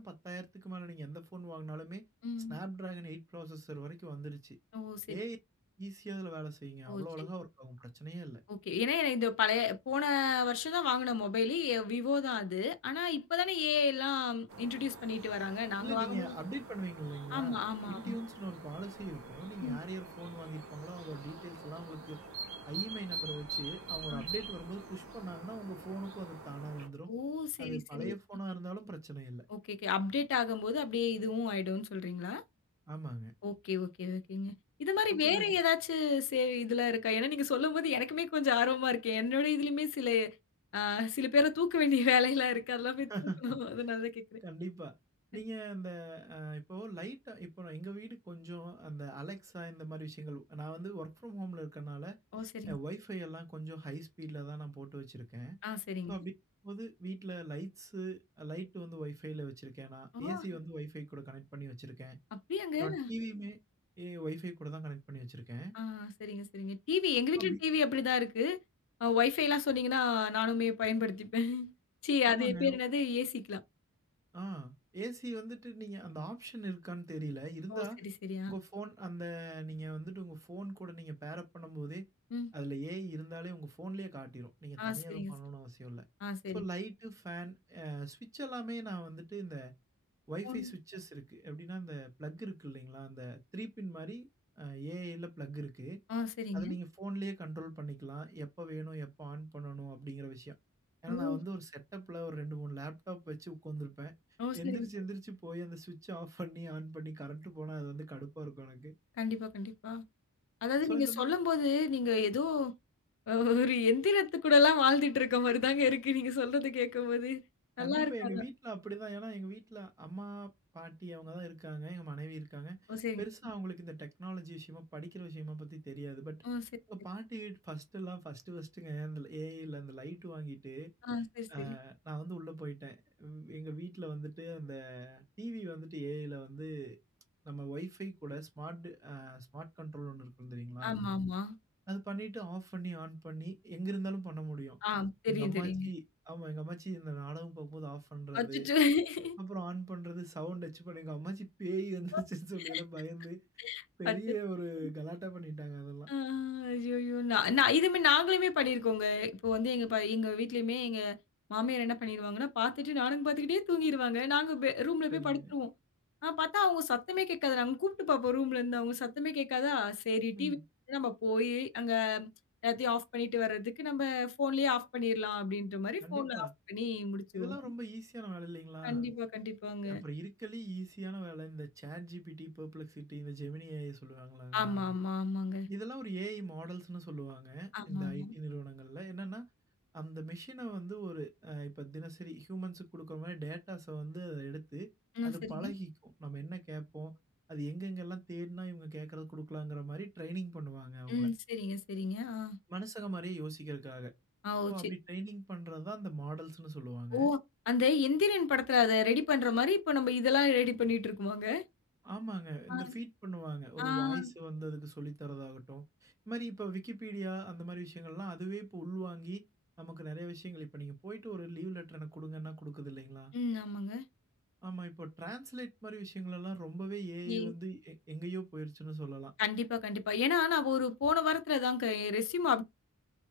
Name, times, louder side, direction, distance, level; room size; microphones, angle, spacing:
voice 1, 0.0-2.0 2.5-4.6 5.1-5.4 5.8-8.4 15.8-17.6 17.9-22.2 22.7-27.1 27.6-29.5 32.9-33.3 35.1-35.6 43.1-43.9 44.4-44.9 45.3-55.6 56.1-56.3 56.6-62.2 62.8-63.6 64.0-65.7 67.4-67.6 72.3-72.8 74.3-78.0 78.5-82.1 82.5-86.0 86.5-89.7 90.3-94.3 94.6-96.0 96.5-100.5 101.0-104.1 104.5-108.9 110.9-111.3 117.8-126.4 126.9-131.2 131.5-137.0 137.5-140.9 141.9-144.8 145.3-148.7 149.4-153.4 154.0-156.1 165.1-165.5 170.4-170.6 176.0-176.5 177.3-179.1 179.8-184.8 185.7-189.5 189.9-194.9 195.2-197.2 197.5-201.3 202.7-204.1 204.7-207.3 212.0-219.4 219.8-223.3 224.6-229.3, right 2 dB, 15° right, 0.4 m, -42 dB
voice 2, 2.2-2.6 4.7-5.2 6.9-7.0 8.5-16.4 17.3-18.1 19.6-19.8 24.1-24.2 27.1-28.1 29.5-32.4 33.4-34.5 34.8-40.3 40.7-43.1 43.4-44.4 52.3-52.8 55.6-56.1 60.1-60.4 62.5-63.1 65.7-68.6 69.0-71.7 72.0-73.6 77.7-78.5 82.3-82.5 84.8-85.3 86.2-86.6 90.5-90.7 96.1-96.7 101.1-101.4 104.4-104.9 109.2-110.0 110.6-112.7 113.3-117.4 117.8-118.4 122.9-123.2 126.4-126.6 131.0-131.8 140.8-141.6 144.8-145.9 148.3-149.3 153.6-154.2 156.1-161.2 161.5-165.7 166.2-170.6 170.9-172.3 172.6-177.6 178.8-180.0 184.5-185.7 187.7-188.3 195.2-195.7 201.1-202.6 204.4-204.7 207.1-207.4 207.7-211.6 212.7-212.9 213.8-214.3 223.3-224.0 227.3-227.5 229.4-232.6, left 6 dB, 60° left, 0.4 m, -31 dB
sound 1, 14.5-26.9, right 4 dB, 65° right, 0.8 m, -45 dB
3.4 x 2.3 x 3.0 m
head